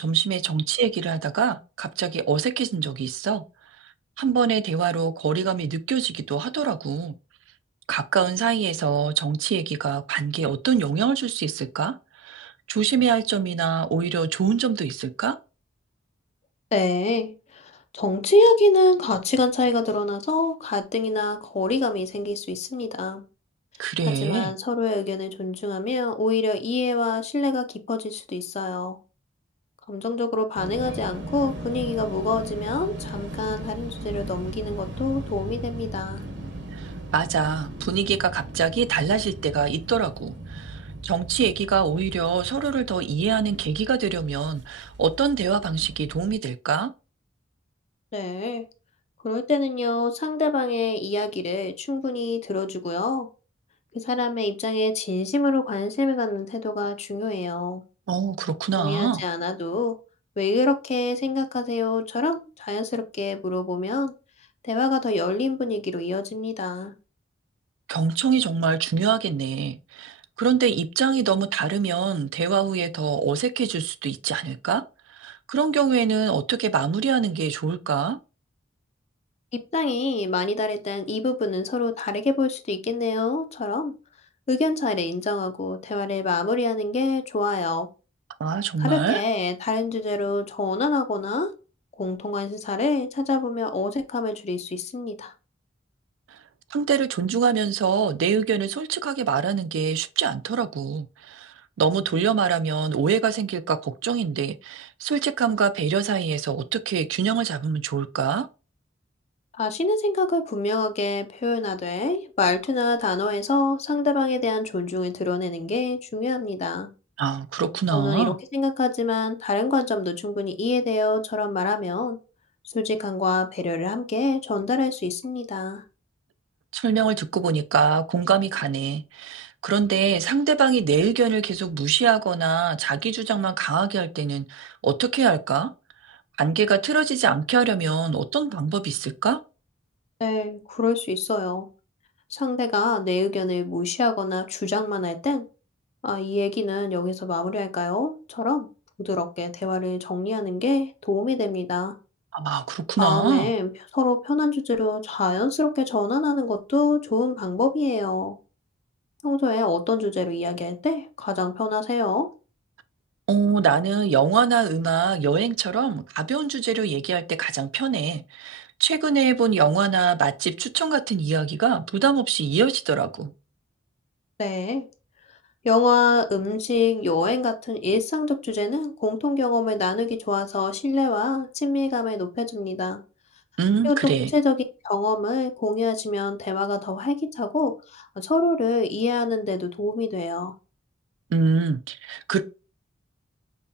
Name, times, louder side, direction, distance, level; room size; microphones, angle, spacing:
voice 1, 0.0-3.4 4.2-7.1 7.9-11.9 12.2-15.4 23.8-24.5 36.7-46.9 58.1-59.2 67.9-74.8 75.2-78.2 88.4-89.2 96.7-101.5 101.8-108.5 117.2-118.4 126.7-135.7 136.4-139.4 152.3-153.5 163.3-173.3 183.6-184.3 191.3-192.4, right 7 dB, 90° right, 0.3 m, -24 dB
voice 2, 16.7-23.2 24.0-29.0 29.9-36.2 48.1-48.6 49.2-53.3 53.9-57.8 58.8-60.0 60.4-64.1 64.6-66.9 79.5-83.9 84.5-87.9 88.8-91.5 92.0-95.3 109.6-116.9 117.9-122.2 122.7-125.8 140.2-141.7 142.3-145.5 146.0-148.7 149.0-152.0 153.0-158.4 159.2-162.3 174.4-174.9 175.6-183.0 183.8-190.5, left 3 dB, 35° left, 0.4 m, -25 dB
sound 1, 30.6-46.3, right 1 dB, 65° right, 0.8 m, -37 dB
5.4 x 2.2 x 2.7 m
head